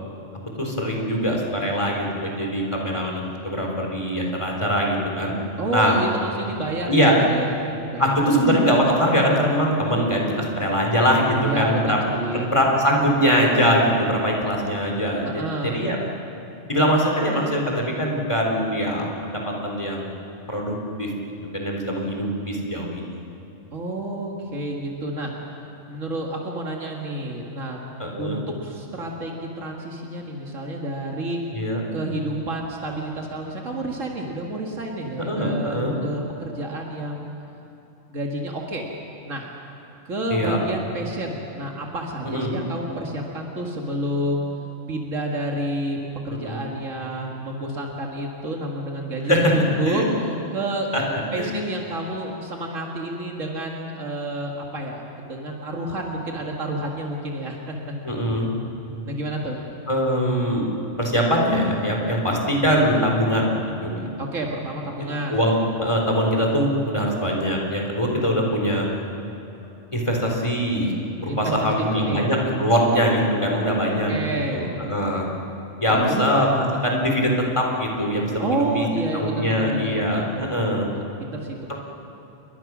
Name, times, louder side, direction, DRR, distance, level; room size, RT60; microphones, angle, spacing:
voice 1, 0.6-5.3 5.7-6.0 6.9-7.1 8.0-12.0 12.3-16.0 16.7-20.2 20.5-21.1 21.5-23.2 28.0-28.4 31.5-31.8 35.3-35.9 40.3-40.6 42.2-42.5 46.3-46.6 49.3-49.5 49.9-50.0 50.9-51.5 58.0-58.5 59.9-60.7 61.0-64.2 65.3-65.5 65.8-68.9 69.9-70.9 71.2-74.1 74.5-75.3 75.8-78.9 79.1-80.9 81.7-81.8, equal, 25° left, -1 dB, 3.8 m, -22 dB
voice 2, 5.6-7.5 7.8-8.1 11.4-12.5 15.2-15.8 23.7-25.3 25.9-27.8 28.2-31.4 31.9-37.3 38.1-38.9 39.3-39.5 40.1-44.4 44.9-46.0 46.2-50.9 51.3-55.0 55.3-57.9 59.1-59.6 64.2-65.4 71.3-71.7 72.1-72.3 74.1-74.8 75.9-76.3 78.4-80.4 80.9-81.7, right 1 dB, 90° right, -1 dB, 2.3 m, -29 dB
28.5 x 22.5 x 6.2 m, 2.8 s
omnidirectional pair, 1.3 m